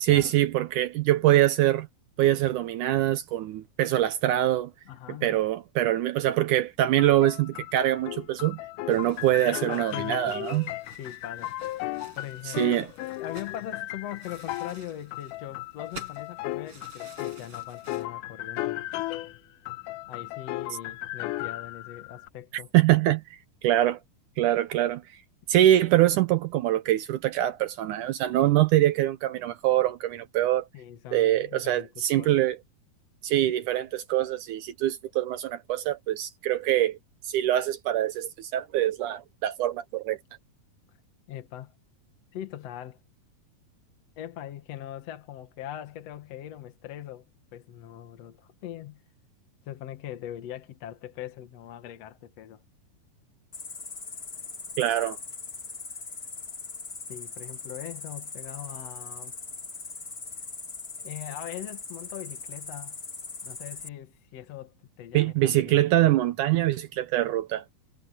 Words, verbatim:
Sí, sí, porque yo podía hacer, podía hacer dominadas con peso lastrado, Ajá. pero, pero, el mi- o sea, porque también luego ves gente que carga mucho peso, pero no puede hacer una dominada, ¿no? Sí, pasa. Por Sí, ejemplo, a mí me pasa supongo que lo contrario de que yo los me pones a correr y creo que ya no aguanto nada corriendo. Ahí sí, nerfeado en ese aspecto. claro, claro, claro. Sí, pero es un poco como lo que disfruta cada persona, ¿eh? O sea, no, no te diría que hay un camino mejor o un camino peor. Sí, son eh, o sea, diferentes cosas. simple, sí, diferentes cosas. Y si tú disfrutas más una cosa, pues creo que si lo haces para desestresarte es la, la forma correcta. Epa. Sí, total. Epa, y que no sea como que, ah, es que tengo que ir o me estreso. Pues no, bro, todo bien. Se supone que debería quitarte peso y no agregarte peso. Claro. Sí, por ejemplo, eso, pegado a... eh, a veces monto bicicleta. No sé si, si eso te Bi- llame también. Bicicleta de montaña, bicicleta de ruta.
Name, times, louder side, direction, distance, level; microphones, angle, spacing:
voice 1, 0.0-1.9 2.2-4.7 5.2-8.6 8.9-10.6 12.5-12.9 22.5-23.2 23.6-24.0 24.4-25.0 25.5-30.7 31.1-32.6 33.2-37.0 37.2-40.2 54.8-55.2 65.1-67.6, right 13 dB, 75° right, 1.9 m, -24 dB
voice 2, 4.9-5.4 9.4-10.5 11.0-11.5 12.2-18.8 20.1-22.7 30.7-32.4 41.3-41.8 42.3-43.0 44.2-47.3 47.5-49.0 49.7-52.6 57.1-59.3 61.0-63.0 63.4-65.9, left 11 dB, 60° left, 1.9 m, -41 dB
sound 1, 7.0-14.9 15.1-19.4 19.7-22.3, left 16 dB, 80° left, 2.0 m, -36 dB
Plastic Bag Drops, 8.9-18.1, right 3 dB, 35° right, 5.4 m, -52 dB
Cricket, 53.5-63.9, left 4 dB, 35° left, 1.0 m, -40 dB
omnidirectional pair, 4.2 m